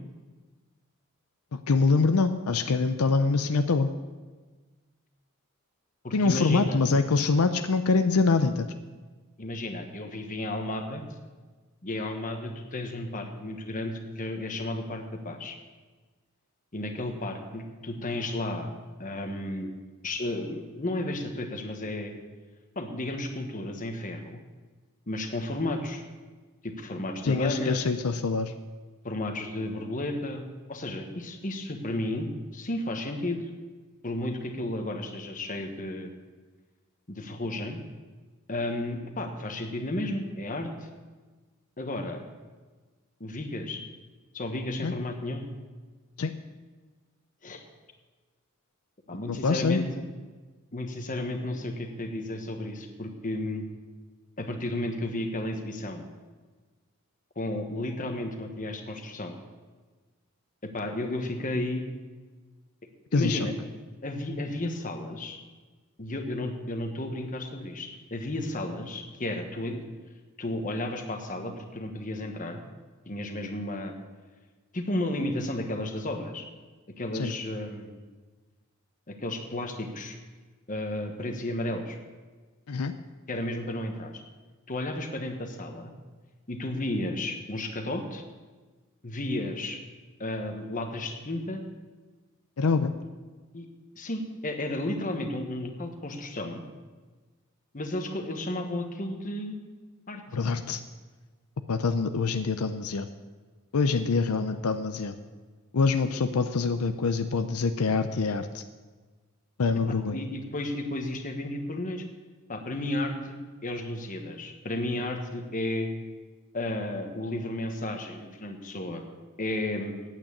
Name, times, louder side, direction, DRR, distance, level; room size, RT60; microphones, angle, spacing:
voice 1, 1.7-3.9 6.1-8.7 27.2-28.5 44.8-44.9 46.2-46.3 49.3-49.8 63.1-63.4 77.2-77.3 82.7-82.9 92.6-92.9 100.3-100.8 101.7-103.1 103.7-105.1 105.7-108.6 109.6-110.2, left 4 dB, 90° left, 8 dB, 0.6 m, -25 dB
voice 2, 6.0-6.9 9.4-11.0 11.8-15.6 16.7-18.7 19.0-19.7 20.0-22.1 22.7-24.4 25.1-26.0 26.6-27.9 29.0-30.4 30.7-33.5 34.0-36.1 37.1-37.8 38.5-40.9 41.8-42.2 43.2-43.8 44.3-45.5 47.4-47.6 49.1-50.1 50.7-53.6 54.4-56.0 57.3-59.4 60.6-61.8 63.1-63.5 64.0-65.4 66.0-69.8 70.4-72.6 73.1-73.9 74.7-76.5 77.0-78.0 79.1-80.2 80.7-82.0 83.3-84.1 84.7-85.9 86.5-88.2 89.0-89.8 90.2-91.6 93.5-93.7 94.0-96.6 97.7-99.6 100.1-100.2 109.9-112.0 112.5-115.9 116.5-119.0 119.4-119.9, left 1 dB, 35° left, 5 dB, 1.3 m, -33 dB
8.9 x 8.9 x 8.5 m, 1.3 s
head